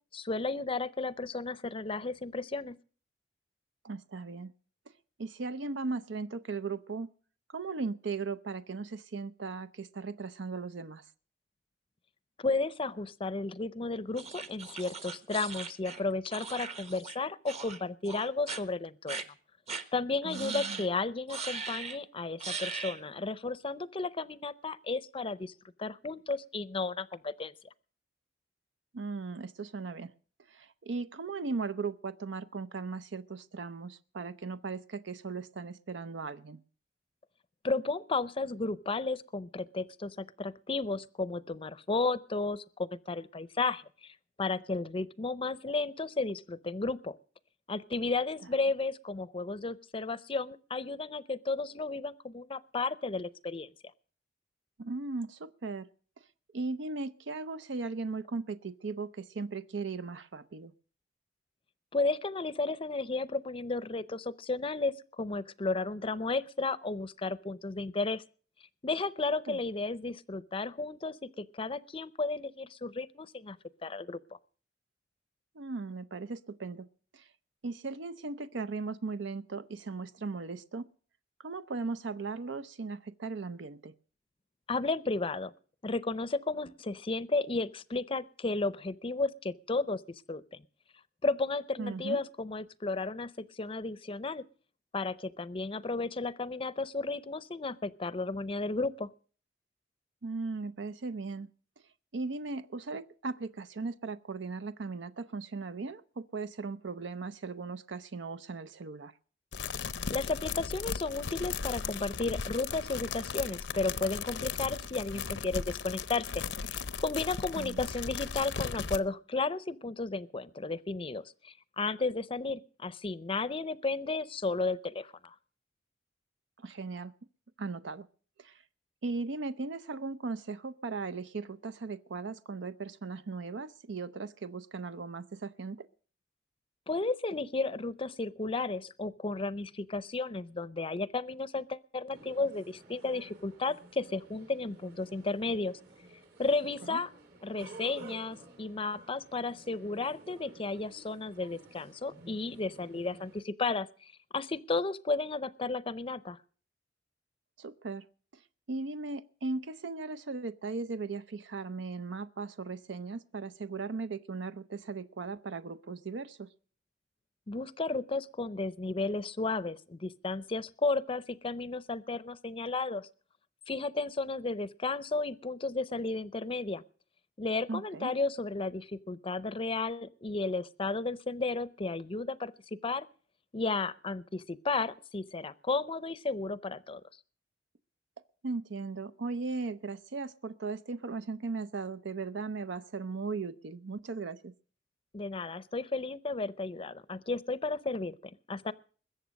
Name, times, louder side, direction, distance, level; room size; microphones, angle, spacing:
voice 1, 0.1-2.8 12.4-19.2 19.9-25.5 25.8-27.5 37.6-47.2 47.7-53.7 61.9-68.2 68.8-74.4 84.7-85.5 85.8-90.6 91.2-94.4 94.9-99.1 110.1-125.3 136.9-145.8 146.4-147.1 147.4-156.4 167.5-173.1 173.7-176.8 177.4-182.5 182.8-183.1 183.5-187.0 195.1-198.7, left 3 dB, 30° left, 0.6 m, -33 dB
voice 2, 3.8-4.5 5.2-7.1 7.5-11.0 20.2-20.8 28.9-30.1 30.5-36.6 54.8-55.9 56.5-60.7 69.5-69.6 75.6-76.9 77.1-77.3 77.6-80.9 81.4-83.9 91.8-92.2 100.2-101.5 102.1-109.1 117.6-117.8 126.6-127.1 127.6-128.1 128.4-128.6 129.0-135.9 146.9-147.0 157.6-158.0 158.7-166.5 177.7-178.1 188.4-194.5, right 4 dB, 80° right, 0.6 m, -37 dB
sound 1, 14.2-17.2 17.5-17.8 18.1-18.6 19.1-19.2 19.7-19.8 20.3-20.9 21.3-22.0 22.4-23.0, right 5 dB, 35° right, 1.2 m, -39 dB
sound 2, 109.5-119.0, left 6 dB, 75° left, 0.6 m, -37 dB
sound 3, 142.1-153.4, right 2 dB, 60° right, 3.2 m, -53 dB
21.5 x 7.8 x 6.3 m
head